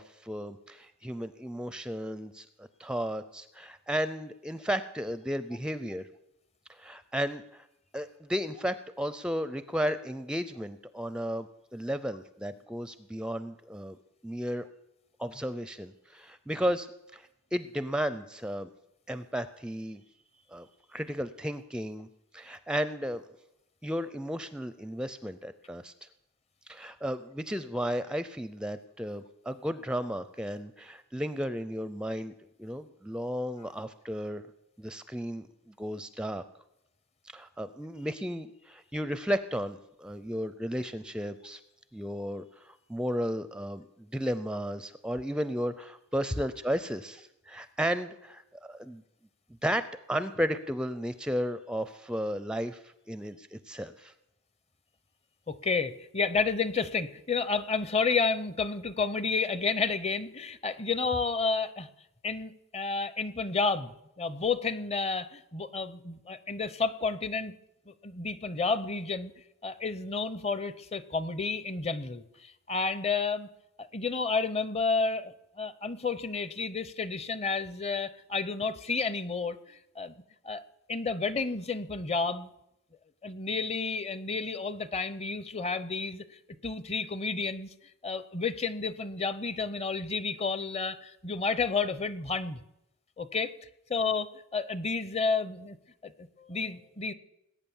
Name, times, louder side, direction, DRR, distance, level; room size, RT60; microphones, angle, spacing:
voice 1, 0.0-6.1 6.7-7.7 7.9-14.0 14.2-14.7 15.2-16.9 17.1-18.7 19.1-20.0 20.5-20.7 20.9-22.1 22.3-23.2 23.8-25.9 26.7-34.4 34.8-36.4 37.2-41.6 41.9-49.0 49.6-54.1, equal, 5° right, 12 dB, 0.4 m, -34 dB
voice 2, 55.5-61.9 62.2-67.5 67.9-69.3 69.6-73.5 73.8-80.1 80.4-80.6 80.9-82.5 83.2-86.2 86.6-87.7 88.0-92.6 93.2-93.5 93.9-95.8 96.0-97.1, left 4 dB, 30° left, 15 dB, 0.7 m, -31 dB
20.0 x 8.8 x 7.1 m, 0.85 s
head